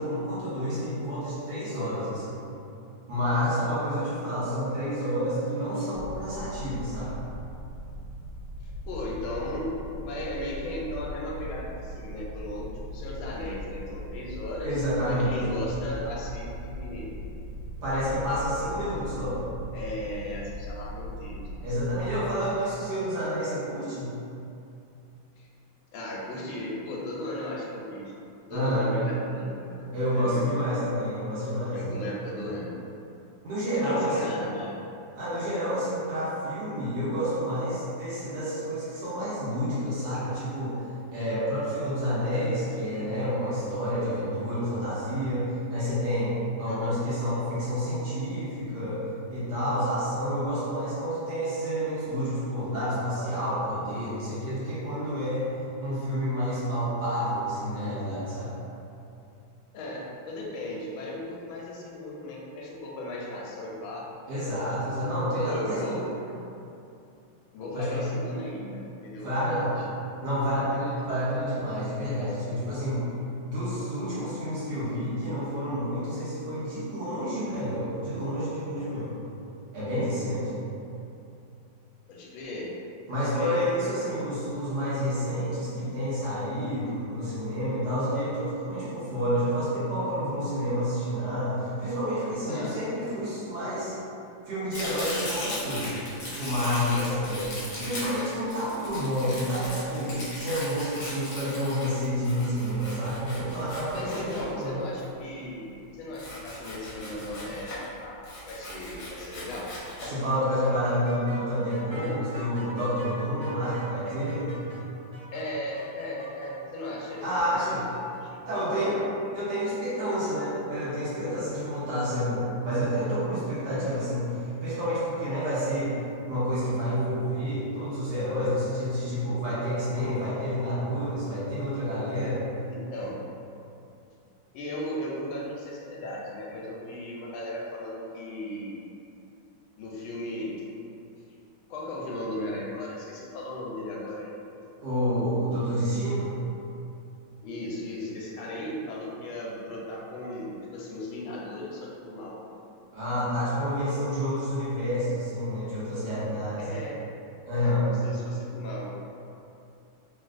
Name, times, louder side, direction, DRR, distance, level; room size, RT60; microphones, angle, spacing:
voice 1, 0.0-2.4 3.1-7.2 14.6-15.4 17.8-19.4 21.6-24.1 28.5-29.0 29.9-31.8 33.4-34.4 35.2-40.8 41.1-49.0 49.3-55.5 55.8-58.5 64.3-66.1 67.7-68.1 69.2-69.7 70.2-73.0 73.4-79.2 79.7-80.5 83.1-94.0 94.5-95.9 96.2-97.5 97.8-104.8 110.0-114.5 117.2-117.9 118.5-119.0 119.3-125.9 126.3-132.4 144.8-146.3 152.9-156.6 157.5-157.9, equal, 65° right, -10 dB, 1.3 m, -29 dB
sound 1, 5.9-22.0, equal, 85° right, 1.6 m, -39 dB
voice 2, 8.6-9.7 10.0-14.7 15.1-17.1 19.7-21.4 21.8-21.9 25.4-25.5 25.9-28.2 28.5-30.6 31.7-32.7 33.8-34.8 46.7-47.0 59.7-64.1 65.3-66.1 67.5-69.6 70.5-70.7 71.0-71.1 77.5-77.7 82.1-82.8 83.3-83.6 92.5-92.8 96.9-97.2 103.9-108.2 108.5-109.7 115.3-117.8 118.1-119.1 132.7-133.2 134.5-138.8 139.8-140.6 141.7-144.4 147.4-152.4 156.6-157.0 157.5-158.9, left 1 dB, 90° left, -3 dB, 1.4 m, -36 dB
Domestic sounds home sounds, 94.7-105.0 106.1-107.9 108.2-110.1, left 1 dB, 60° left, 1.2 m, -38 dB
sound 2, 110.3-118.9, equal, 40° right, 1.0 m, -46 dB
3.3 x 2.6 x 2.4 m, 2.7 s
omnidirectional pair, 2.2 m